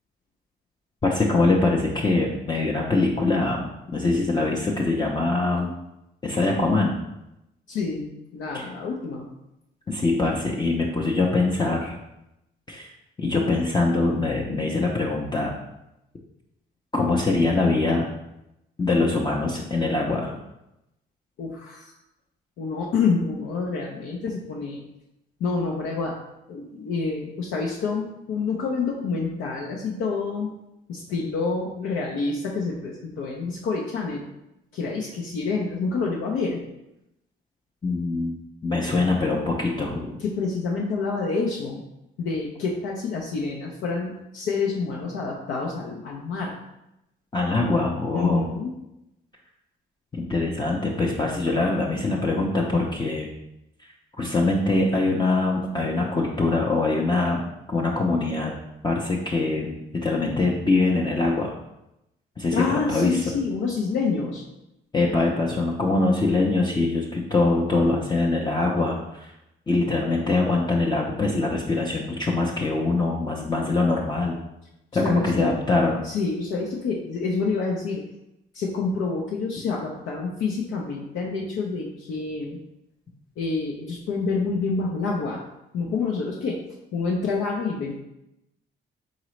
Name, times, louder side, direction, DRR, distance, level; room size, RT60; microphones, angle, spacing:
voice 1, 1.0-5.7 6.2-7.0 8.5-8.6 9.9-11.9 12.7-12.9 13.2-15.5 16.9-18.1 18.8-20.4 37.8-38.4 38.6-40.2 47.3-48.5 50.1-53.3 53.8-57.4 57.7-58.5 58.8-61.5 62.4-63.3 64.9-69.3 69.7-74.4 74.9-76.0, left 3 dB, 20° left, -2 dB, 0.5 m, -23 dB
voice 2, 7.7-8.1 8.3-9.3 21.4-22.0 22.6-24.8 25.4-26.2 26.5-30.5 30.9-34.3 34.7-36.6 40.2-41.8 42.2-46.6 48.1-48.7 62.5-64.4 75.0-75.5 76.0-78.0 78.5-82.6 83.4-85.4 85.7-86.6 86.9-88.0, left 4 dB, 80° left, -2 dB, 0.6 m, -27 dB
3.9 x 3.9 x 3.1 m, 0.89 s
cardioid pair, 90°, 20 cm